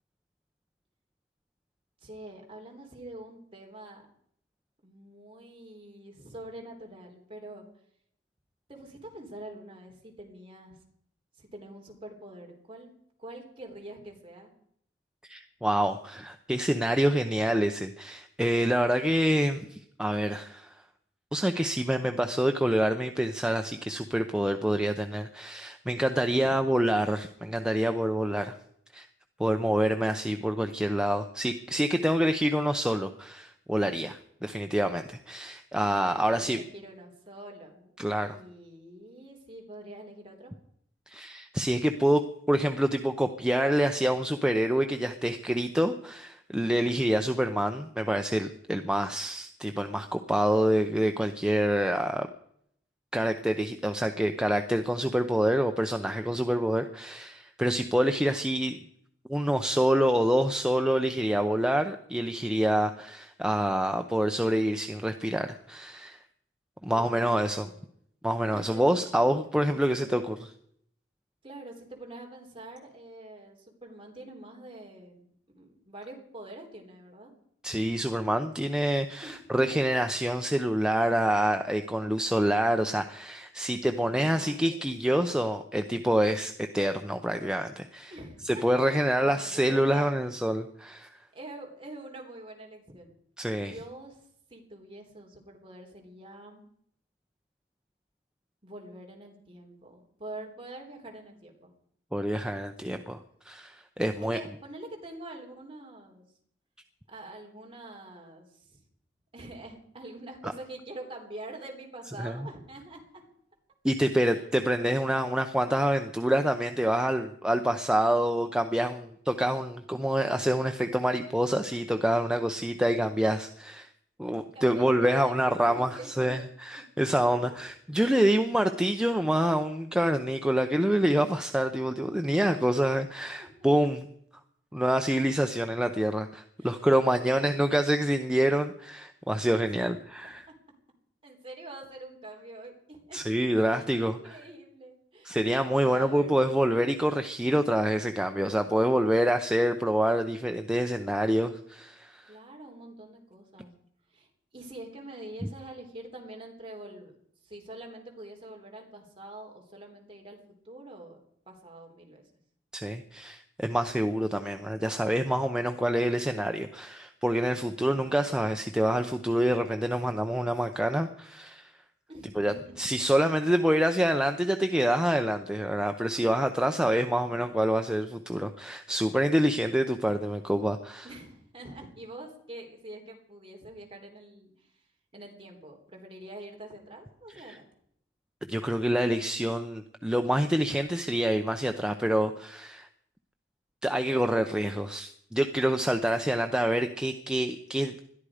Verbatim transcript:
Che, hablando así de un tema muy sobrenatural, pero ¿te pusiste a pensar alguna vez si tenías, si tenés un superpoder? ¿Cuál, cuál querrías que sea? Wow, qué escenario genial ese. Eh, la verdad que, a ver, o sea que sí me, me pasó de colgarme y pensar así qué superpoder podría tener. Me encantaría volar, me encantaría poder volar, poder moverme así por cualquier lado. Si, si es que tengo que elegir uno solo, volaría, definitivamente. Ah, ahora Tenés que sí, elegir uno solo. claro. Y sí, podrías elegir otro. Si es que puedo, por ejemplo, tipo copiarle hacia un superhéroe que ya esté escrito, le elegiría a Superman. Me parece el, el más, tipo, el más copado de, de cualquier ah, caracteri- o sea, que carácter con superpoder o personaje con superpoder. Pero si puedo elegir así uno solo o dos solo, elegiría volar y elegiría ah, poder sobrevivir sin respirar. Más o menos eso. Más o menos eso. ¿Vos, a vos, por ejemplo, qué se te ocurre? Claro, si te pones a pensar, eh, Superman tiene más de mm, varios poderes, tiene, ¿verdad? Sí, Superman tiene regeneración celular a- eh, con luz solar, o sea, si te pones así quisquilloso, el tipo es eterno prácticamente. Se puede regenerar las células con el sol. Es, es una muy buena elección. Sí. Yo, si tuviese un superpoder, sería volver en el tiempo. Poder, poder viajar en el tiempo. Por viajar en el tiempo. Es Es que muy... ponerle que tengo algunos, a- algunas, algunas cosas ah, que quiero cambiar de mi sí. pasado. Y te, per- te prendes una- unas cuantas aventuras también, te vas al, al pasado, cambias un, tocas un, como haces un efecto mariposa, así, tocas una cosita y cambias. Uh, Te Cambias volvés a una rama, completamente. sí, esa onda. Yo le di un martillo nomás a un cavernícola, ¿qué es lo que le iba a pasar? Tipo, el tipo tenía cosas, eh. ¡Pum! Nueva civilización en la Tierra. Los cromañones nunca se extinguieron. Ha sido genial. ¿En serio va a ser un cambio Sí, drástico. increíble? Sería muy bueno porque Ay, podés volver y corregir otra vez ese cambio. O sea, podés volver a hacer, probar diferentes escenarios. claro, un montón de cosas. Y si es que me dieses a elegir también entre vol- si solamente pudiese volver al pasado o solamente ir al futuro, pasado mil veces. Sí, es más seguro también, ¿verdad? Ya sabes más o menos cuál es el escenario. Porque en el futuro nunca sabes si te vas al futuro y de repente nos mandamos una macana. Tipo, ya, si solamente te puedes ir hacia adelante, ya te quedas adelante, ¿verdad? Pero si vas atrás, sabes más o menos cuál va a ser el futuro. Súper inteligente de tu parte, me copa. ¿Y vos, qué, si es que pudieses viajar en el, en el tiempo, preferirías irte hacia atrás o hacia adelante? Yo creo que la elección, lo más inteligente sería ir más hacia atrás, pero hay que correr riesgos. Yo quiero saltar hacia adelante a ver qué, qué, qué.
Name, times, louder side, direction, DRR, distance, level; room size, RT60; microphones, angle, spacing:
voice 1, 2.0-4.1 4.8-7.7 8.7-10.8 11.4-12.9 13.2-14.5 26.4-26.8 36.0-38.0 38.2-40.5 66.9-67.8 68.5-69.1 70.0-70.2 71.4-77.3 79.2-79.8 84.0-85.3 88.1-88.8 89.2-90.1 91.3-93.2 93.5-94.2 94.5-96.6 98.6-101.7 102.8-103.0 104.2-106.3 107.1-108.8 109.3-113.2 114.1-114.4 124.5-127.6 128.0-128.1 132.6-132.7 133.4-133.5 136.6-136.9 137.3-137.6 139.7-140.0 140.3-140.6 141.2-143.2 143.6-145.4 145.8-146.4 152.3-153.7 154.1-157.2 157.4-160.4 160.7-162.2 167.9-168.4 172.1-173.0 181.0-184.7 185.1-187.6 196.2-196.4, right 1 dB, 30° right, 1 dB, 3.4 m, -45 dB
voice 2, 15.2-20.7 21.3-28.6 28.9-29.1 29.4-36.6 38.0-38.4 41.1-42.2 42.5-52.3 53.1-58.8 59.3-66.2 66.8-67.7 68.2-70.3 77.6-88.1 88.4-91.1 93.4-93.7 102.1-103.2 103.4-104.4 112.2-112.4 113.8-123.9 124.2-134.1 134.7-140.4 143.1-144.4 145.2-152.3 162.7-171.7 172.4-181.1 187.4-187.5 188.5-192.9 193.8-197.9, equal, 5° right, 6 dB, 0.7 m, -27 dB
21.0 x 13.5 x 5.0 m, 0.68 s
head